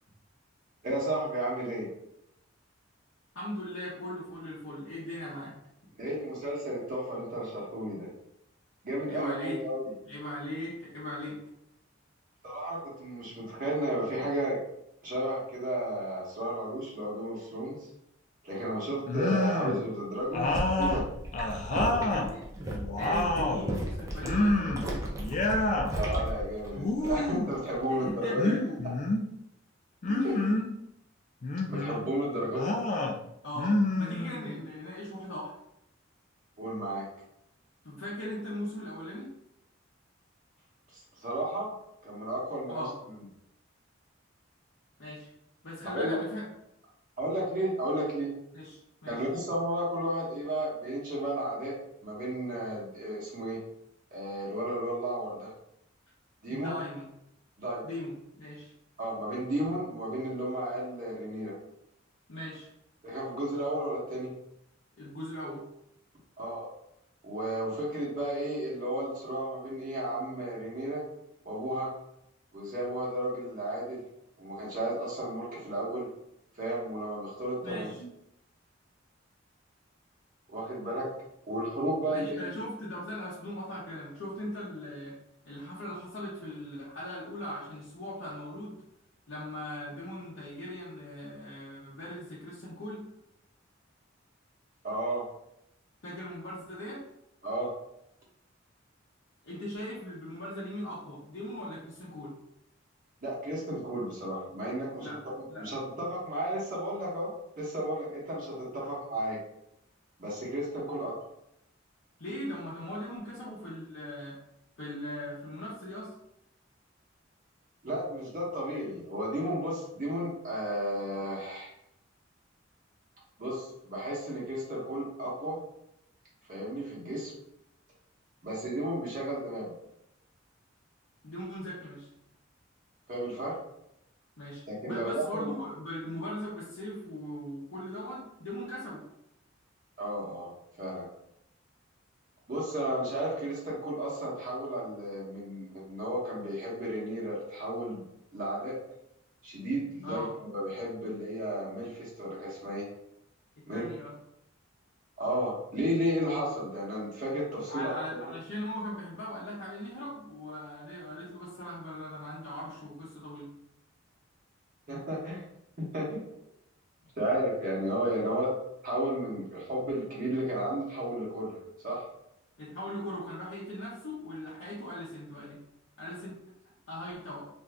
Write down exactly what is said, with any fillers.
يا صاحبي عامل ايه؟ الحمد لله، كله فل الفل. ايه الدنيا معاك؟ ايه المسلسل التحفة اللي انت رشحته لي ده؟ جامد عيب قوي قوي عليك، قوي. عيب عليك، عيب عليك. بصراحة أنا كنت مش متخيل إن يبقى في حاجة شبه كده. صراع العروش اللي هو جيم اوف ثرونز، لكن لما شفت هاوس اوف ذا دراجون Ah, حبيته. aha, wow, mm, yeah, اه لا جامد انت ooh, بتحبه من الدرجة دي؟ mm-hmm, mm-hmm, mm-hmm, بتحبه من الدرجة دي؟ ah, اه، ما تيجي كده mm, ن- نناقش واحده واحده. قول معاك. طب فاكر انت الموسم الاولاني؟ بس بصراحة كان من أقوى المواسم. اه، ماشي. بس خلي بالك هقول لك، اللي فات. أقول لك ليه؟ أقول لك ليه؟ ماشي كانوا ماشي. لسه هما بقى كل واحد ايه بقى بينشئ بقى العداء ما بين آه، د- آه، اسمه ايه، آه، الولد اللي هو الاعور ده، ديمون. دايمون. دايمون. ديمون، ماشي. اه ما بين ديمون وما بين اللي هم عيال رينيرا. ماشي. ده كان في الجزء الاول ولا التاني؟ الجزء الاول. اه. و- وفكره بقى ايه اللي هو الصراع ما بين ايه عم رينيرا وابوها، وازاي ابوها ده راجل عادل وما كانش عايز اصلا الملك في الاول، فاهم؟ ولما بيختار التنانين، ماشي واخد بالك؟ والحروب بقى اللي ماشي. انا هي. شفت ده، بس انا بدون قطع كلامك، شفت انت ال- الحفله اللي حصلت في الحلقه الاولى عشان الاسبوع بتاع المولود، لما ديمون تايجيريان آه، آه، بارز كريستيان كول. اه فاكر المبارزه ديت؟ اه انت شايف بالمبارزه دي مين اقوى، ديمون ولا كريستيان كول؟ لا كريستال كول بصراحة، مع انك مش لا هتتفق مش لا. هتتفق معايا، لسه بقول لك اهو، لسه بقول لك انت مش هتتفق معايا، بس كريستال كول اقوى. ليه؟ طب ما طب ما هو ديمون كسبه في ال في ال في المنافسه دي اصلا. لا مش ده الطبيعي، هو ديمون، بص ديمون آه بص بحس ان كريستال كول اقوى، فاهمني؟ في الجسم، بس ديمون بيشغل دماغه. ديمون ذكي، ماشي. فاهم الفرق؟ ماشي، لكن ب- لو بس دخل. برضو بالمبارزه بالسيف وكل دوت ديمون كسبه. اه اه فعلا. بص انا مش عارف كريستال كول اصلا اتحول على من من ان هو كان بيحب رينيرا، اتحول لعداء شديد لدرجة اه، إنه بيحب اللي هي ميلفيست ولا كان اسمها إيه؟ ميل... التانية اه. آه ليه ليه إيه اللي حصل ده؟ أنا فاكر التفصيلة على على- أكتر. علشان هو كان بيحبها وقال لها تعالي نهرب، وقال- وقالت له بس انا هبل، انا أنا عندي عرش وقصه طويله. مش عارف يعني، هو يعني هو تحول من الحب الكبير اللي كان عنده، تحول لكره، صح؟ اتحول لكره، وكان راح يقتل نفسه، واللي حياته اليسنت بقى دي. اليسنت هاي تاور.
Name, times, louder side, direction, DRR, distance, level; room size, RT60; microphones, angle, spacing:
voice 1, 0.8-1.9 6.0-8.1 8.8-9.9 12.4-14.6 15.0-17.9 18.4-21.0 21.7-22.1 25.9-28.6 30.2-30.3 31.7-32.8 36.6-37.1 40.9-41.7 42.0-43.1 45.9-46.2 47.2-48.3 49.1-51.7 52.0-53.6 54.1-55.5 56.4-56.7 57.6-57.9 59.0-61.5 63.0-64.3 66.4-66.7 67.2-71.0 71.4-71.9 72.5-74.0 74.4-76.1 76.5-78.1 80.5-81.1 81.5-82.5 94.8-95.2 97.4-97.8 103.2-107.3 107.6-109.4 110.2-111.2 117.8-121.7 123.4-125.6 126.5-127.3 128.4-129.7 133.1-133.6 134.7-135.5 140.0-140.5 140.8-141.1 142.5-148.0 148.3-148.8 149.4-150.3 150.5-152.8 153.7-153.8 155.2-158.2 164.9-165.4 165.8-166.3 167.2-168.5 168.8-171.6 171.8-172.0, right 1 dB, 45° right, -6 dB, 0.9 m, -33 dB
voice 2, 3.3-5.6 9.1-9.6 10.1-11.4 22.1-22.4 23.0-25.0 27.9-28.7 30.1-30.6 33.4-35.5 37.8-39.3 42.7-43.0 45.0-45.3 45.6-46.4 48.5-49.2 56.5-57.1 57.8-58.7 62.3-62.7 65.0-65.6 77.6-78.0 82.1-85.2 85.4-88.8 89.3-93.0 96.0-97.0 99.4-102.3 105.0-105.2 105.5-105.7 108.8-108.9 112.2-114.4 114.8-116.1 131.2-132.1 134.4-139.1 150.0-150.3 153.6-154.1 157.7-163.5 172.6-175.6 176.0-176.4 176.6-177.5, left 1 dB, 70° left, -8 dB, 0.8 m, -39 dB
sound 1, 19.1-19.9 20.3-22.3 22.7-23.7 24.2-24.9 25.2-25.9 26.8-27.5 28.4-29.3 30.0-30.7 31.4-32.0 32.5-33.2 33.5-34.7, left 2 dB, 40° left, 0.4 m, -29 dB
sound 2, 20.3-27.4 27.7-28.1, equal, 15° right, 0.5 m, -35 dB
2.6 x 2.4 x 3.3 m, 0.80 s
head